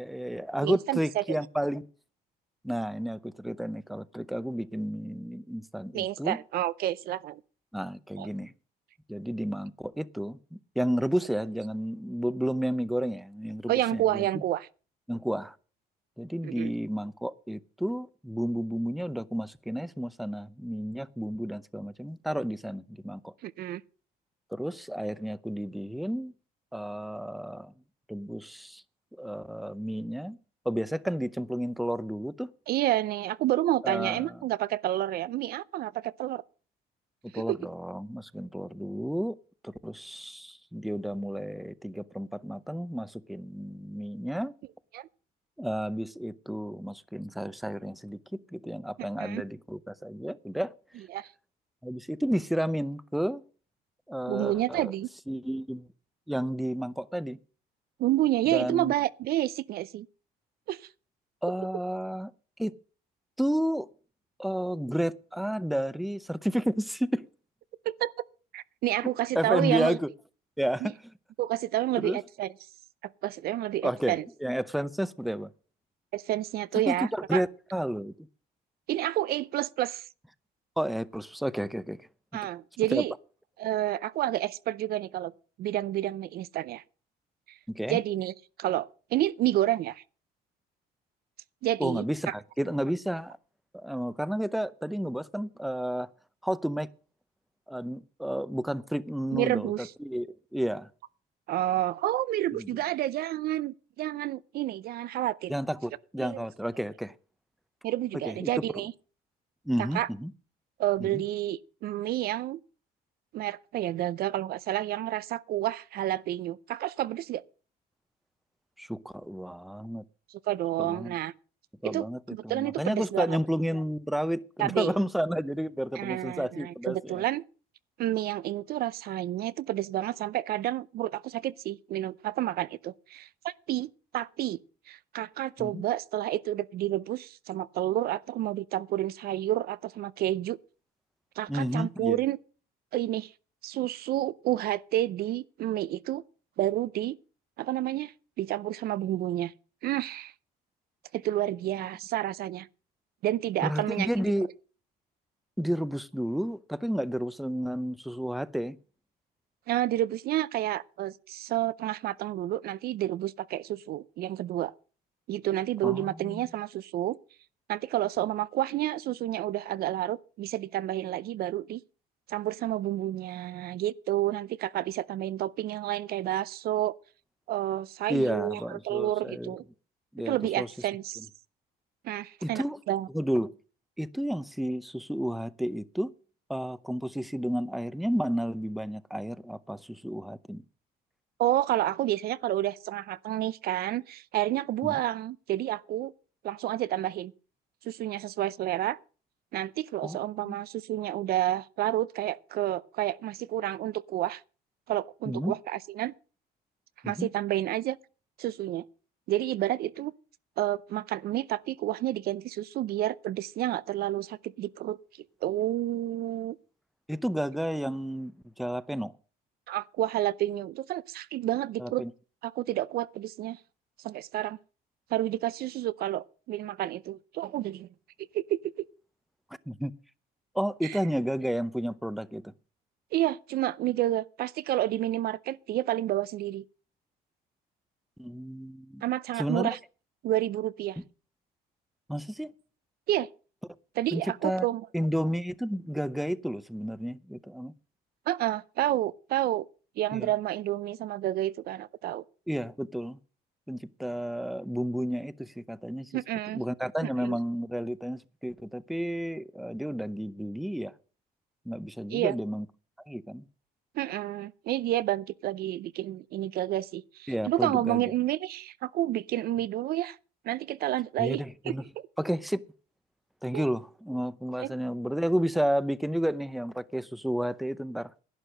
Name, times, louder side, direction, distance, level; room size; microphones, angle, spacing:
voice 1, 0.0-1.8 2.6-6.4 7.7-8.5 9.1-14.2 15.1-15.6 16.2-23.3 24.5-26.3 26.7-27.7 28.1-28.8 29.1-30.4 30.6-32.5 33.8-34.3 37.3-39.4 39.6-44.5 45.6-48.2 48.5-50.7 51.8-53.4 54.1-54.9 55.3-55.9 56.3-57.4 58.5-58.9 61.4-62.3 62.6-62.7 63.4-63.9 64.4-67.3 69.3-70.1 70.6-71.0 72.0-72.2 73.8-75.5 76.9-78.3 80.8-82.0 82.9-83.0 87.7-88.0 91.8-93.4 93.7-96.1 96.4-96.9 97.7-99.7 100.0-100.9 102.5-102.8 105.5-107.1 108.3-108.5 109.7-110.3 111.0-111.2 118.8-120.0 120.8-121.1 121.8-127.2 135.6-135.8 141.5-142.2 153.6-154.5 155.6-158.8 165.8-166.4 178.1-179.6 180.1-180.7 181.2-181.3 182.4-182.8 183.1-183.5 184.0-186.1 186.5-190.6 194.8-195.0 200.0-200.6 205.3-205.6 207.0-207.3 217.1-219.1 221.8-222.1 229.7-229.9 230.5-232.5 238.2-239.0 239.4-239.8 242.1-242.5 244.1-244.7 244.9-247.7 250.1-250.3 252.5-253.2 253.7-256.1 256.5-260.9 261.7-262.7 263.1-263.5 267.3-268.1 271.2-271.8 272.2-272.6 273.4-278.1, equal, ahead, 0.7 m, -31 dB
voice 2, 0.6-1.2 5.9-7.4 8.2-8.3 13.7-14.7 16.4-16.7 23.4-23.8 32.7-36.4 37.3-37.6 44.9-45.1 49.0-49.4 51.1-51.3 54.3-55.1 58.0-60.1 60.7-60.9 67.8-68.1 68.5-70.0 70.8-70.9 71.4-72.5 73.2-74.2 76.1-77.4 78.9-80.1 82.3-83.1 83.6-85.3 85.6-86.8 87.5-87.6 87.9-90.0 91.6-92.3 99.3-99.9 101.5-105.5 106.2-106.4 107.8-108.9 109.9-110.1 110.8-112.6 113.3-117.4 120.3-121.3 121.8-123.4 124.6-124.9 126.0-127.4 128.0-134.6 134.9-140.6 141.4-142.4 142.9-143.3 143.6-146.2 146.6-147.2 147.6-148.1 148.4-149.5 149.8-150.3 151.1-152.7 153.2-154.1 159.7-164.7 165.3-167.2 167.7-171.8 172.3-177.0 177.5-179.6 180.3-181.3 182.0-183.1 191.4-196.1 196.4-197.3 197.8-199.0 199.5-204.4 204.9-206.1 207.0-208.0 208.4-208.8 209.3-210.1 210.6-215.0 215.4-216.6 219.7-222.0 222.4-223.6 224.0-224.6 225.1-227.9 228.3-228.8 230.8-231.0 233.1-236.6 239.0-239.8 240.2-241.0 243.1-243.3 244.0-244.8 248.3-249.7 250.0-252.2 256.1-256.6 257.0-257.4 262.1-262.3 263.9-270.2 270.4-271.7 273.5-273.6 274.6-274.7, right 14 dB, 65° right, 0.5 m, -30 dB
11.5 x 9.7 x 6.4 m
cardioid pair, 110°, 17 cm